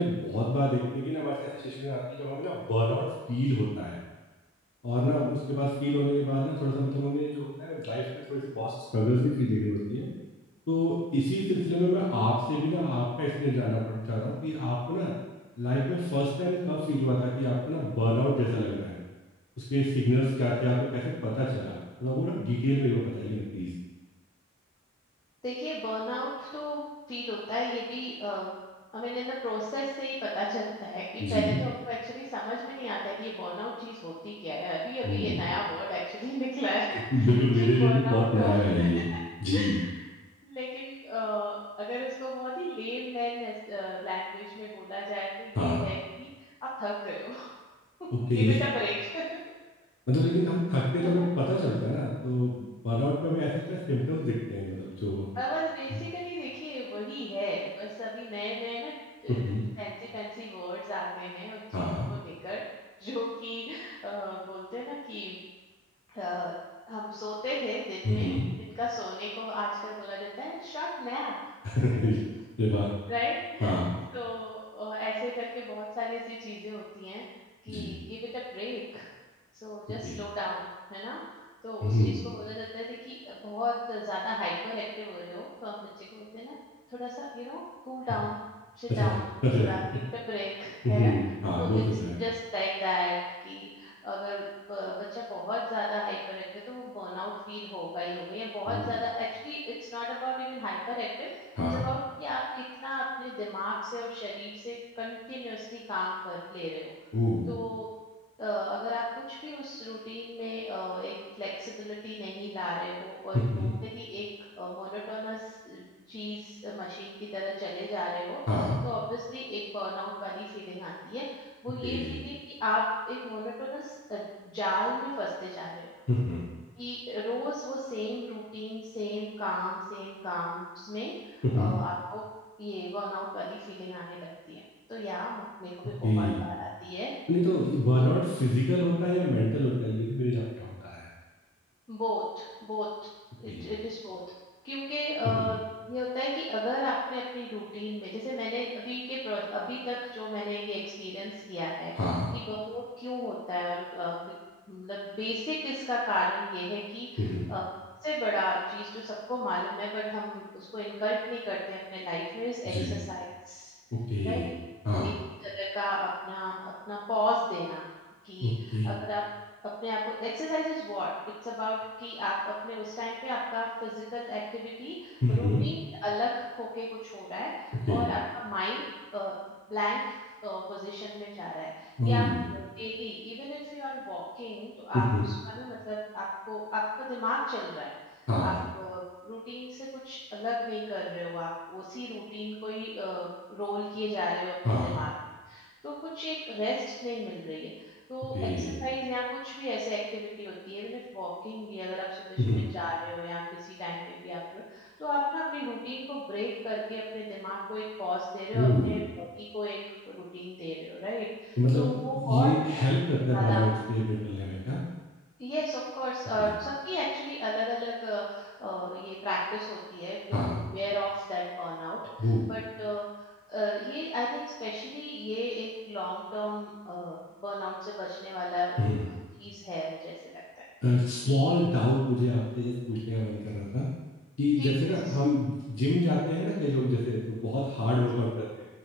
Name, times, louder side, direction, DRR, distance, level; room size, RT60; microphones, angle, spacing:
voice 1, 0.0-4.0 4.8-10.1 10.7-15.1 15.6-19.0 19.7-23.7 31.2-31.6 35.0-35.4 37.1-39.1 39.4-39.8 45.6-45.8 48.1-48.6 50.1-55.3 59.3-59.6 61.7-62.1 68.0-68.5 71.8-72.2 72.6-72.9 73.6-73.9 77.7-77.9 80.0-80.2 81.8-82.2 88.9-89.2 89.4-89.7 90.8-92.2 98.7-98.9 101.6-101.9 107.1-107.6 113.3-113.7 118.5-118.8 121.8-122.2 126.1-126.4 131.4-131.7 136.0-136.4 137.3-141.1 143.5-143.7 145.2-145.5 152.0-152.3 157.2-157.5 162.7-163.0 164.1-164.5 164.8-165.1 168.4-168.9 175.2-175.6 177.9-178.0 182.0-182.5 184.9-185.3 188.3-188.6 194.6-195.0 198.3-198.7 202.4-202.6 208.5-209.0 211.6-214.8 216.4-216.5 220.3-220.6 222.2-222.5 228.8-229.0 230.8-233.9 234.4-238.7, left 1 dB, 85° left, -4 dB, 0.6 m, -27 dB
voice 2, 25.4-26.8 27.1-28.6 28.9-37.2 37.5-38.9 39.5-39.9 40.4-46.3 46.6-47.6 48.2-49.2 51.0-51.3 55.4-59.0 59.2-59.5 59.8-62.6 63.0-65.4 66.1-66.5 66.9-68.4 68.8-71.3 73.1-73.8 74.1-77.2 77.7-79.1 79.6-81.2 81.6-86.6 86.9-88.4 88.7-89.3 89.6-89.8 90.1-91.1 91.6-91.8 92.2-93.2 93.4-101.3 101.7-106.9 107.5-107.9 108.4-114.2 114.6-118.4 118.8-125.9 126.8-132.2 132.6-134.6 134.9-137.1 138.0-138.1 141.9-142.9 143.4-144.2 144.6-145.6 145.9-151.9 152.3-154.3 154.7-157.6 158.0-163.7 164.2-164.5 165.0-165.1 165.4-167.8 168.2-169.2 169.8-171.1 171.4-178.8 179.1-179.4 179.7-187.9 188.4-195.1 195.4-198.3 198.6-202.4 202.7-209.8 210.1-212.5 213.3-213.7 215.4-228.8 229.4-230.6 231.2-231.5 234.6-234.7 235.0-235.1, left 1 dB, 20° left, -7 dB, 0.4 m, -34 dB
4.7 x 2.8 x 3.0 m, 1.2 s
head